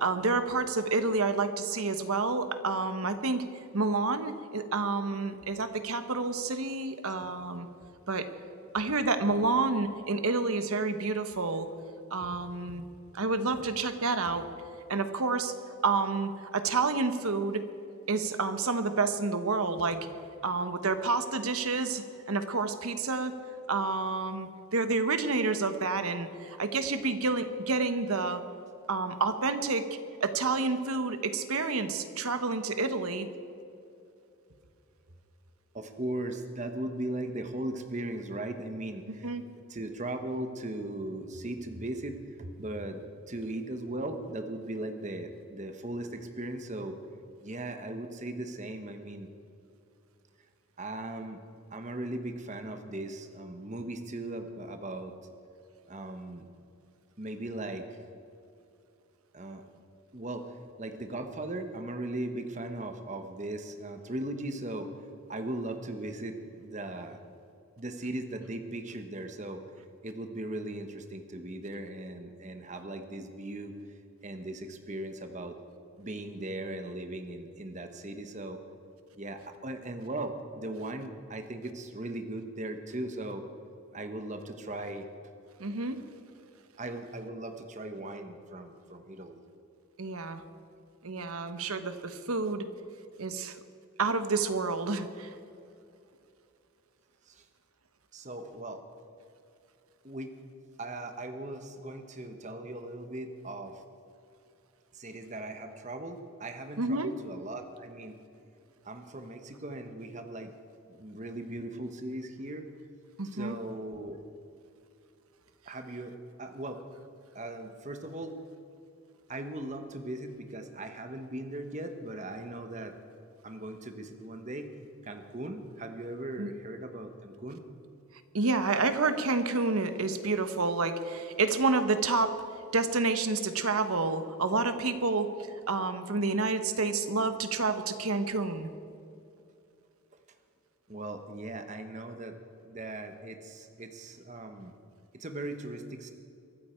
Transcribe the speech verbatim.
Um, there are parts of Italy I'd like to see as well. Um, I think Milan um, is that the capital city, um, but I hear that Milan in Italy is very beautiful. Um, I would love to check that out. And of course, um, Italian food is um, some of the best in the world, like um, with their pasta dishes and of course pizza. Um, they're the originators of that, and I guess you'd be getting the Um, authentic Italian food experience traveling to Italy. Of course, that would be like the whole experience, right? I mean, hmm to travel, to see, to visit, but to eat as well, that would be like the, the fullest experience. So, yeah, I would say the same. I mean, um, I'm a really big fan of these um, movies too, ab- about um, maybe like Uh, well, like The Godfather, I'm a really big fan of of this uh, trilogy, so I would love to visit the the cities that they pictured there. So it would be really interesting to be there and and have like this view and this experience about being there and living in in that city. So yeah, uh, and well, the wine I think it's really good there too. So I would love to try. hmm I I would love to try wine from from Italy. Yeah, yeah, I'm sure that the food is out of this world. So, well, we uh, I was going to tell you a little bit of cities that I have traveled. I haven't traveled to a Mm-hmm. lot. I mean, I'm from Mexico and we have like really beautiful cities here. Mm-hmm. So, have you, uh, well, uh, first of all, I would love to visit because I haven't been there yet, but I know that I'm going to visit one day. Cancun. Have you ever heard about Cancun? Yeah, I- I've heard Cancun i- is beautiful. Like, it's one of the top destinations to travel. A lot of people um, from the United States love to travel to Cancun. Well, yeah, I know that that it's it's um it's a very touristic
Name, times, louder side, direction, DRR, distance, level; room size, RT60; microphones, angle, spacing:
voice 1, 0.0-3.5 3.7-7.7 8.1-8.3 8.7-11.7 12.1-12.8 13.1-14.5 14.9-15.5 15.8-17.6 18.1-20.1 20.4-23.3 23.7-28.4 28.9-33.3 39.2-39.4 85.6-86.0 90.0-90.4 91.0-92.7 93.2-93.6 94.0-95.3 106.8-107.1 113.2-113.6 126.4-126.5 128.3-132.4 132.7-135.3 135.7-138.7, right 3 dB, 85° right, 9 dB, 1.2 m, -29 dB
voice 2, 35.7-39.3 39.7-47.0 47.4-49.3 50.8-51.4 51.7-55.1 55.9-56.5 57.2-57.9 59.3-59.6 60.1-64.9 65.3-67.2 67.8-69.6 70.0-73.7 74.2-75.6 76.0-78.6 79.1-83.4 83.9-85.1 86.8-89.4 97.3-97.4 98.1-98.8 100.0-100.3 100.8-103.8 104.9-108.2 108.8-110.6 110.9-112.7 113.3-114.2 115.7-116.8 117.3-118.4 119.3-123.0 123.4-124.7 125.0-127.6 140.9-142.4 142.6-144.8 145.1-146.1, right 1 dB, 35° right, 7 dB, 1.1 m, -38 dB
23.0 x 13.0 x 4.5 m, 2.6 s
head